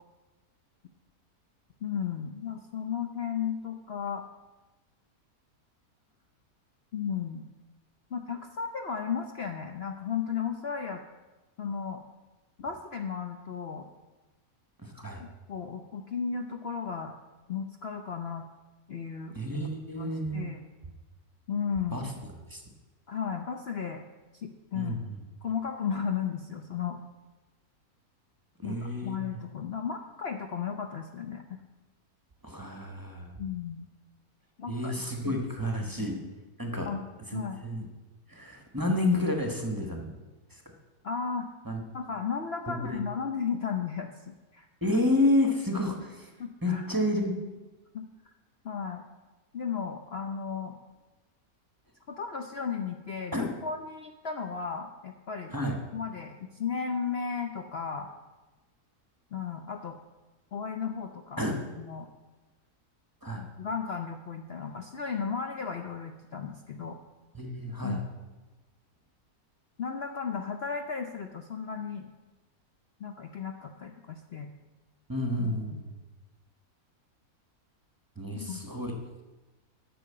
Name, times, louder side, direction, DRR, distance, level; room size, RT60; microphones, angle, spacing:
voice 1, 1.8-4.2 6.9-7.5 8.1-11.0 11.6-12.0 12.6-13.9 15.2-17.2 17.5-18.4 18.9-19.3 20.0-20.6 21.5-22.1 23.1-24.0 24.4-25.0 25.4-27.0 28.6-28.8 29.0-31.6 33.4-33.9 34.6-34.9 35.2-35.3 35.9-36.1 36.9-37.0 37.3-37.6 41.0-41.5 41.9-45.0 46.4-46.9 47.9-48.1 48.6-49.0 49.5-50.8 52.1-55.5 55.9-58.1 59.3-60.0 60.5-61.5 61.8-62.1 63.3-67.0 67.8-68.0 69.8-72.1 73.0-74.5 75.4-75.8 78.3-78.6, left 6 dB, 55° left, 4 dB, 0.8 m, -34 dB
voice 2, 14.8-15.2 19.3-20.5 21.9-22.1 22.5-22.6 24.7-25.2 28.6-29.2 32.4-33.3 34.7-36.2 36.6-36.9 37.3-37.9 38.3-40.1 40.5-40.6 41.6-41.8 42.7-43.0 44.8-46.3 46.6-47.3 53.3-53.5 55.5-55.8 61.4-61.6 63.2-63.4 67.3-68.0 75.1-75.9 78.2-78.9, left 1 dB, 15° right, 3 dB, 1.2 m, -30 dB
10.5 x 6.0 x 8.5 m, 1.1 s
omnidirectional pair, 1.6 m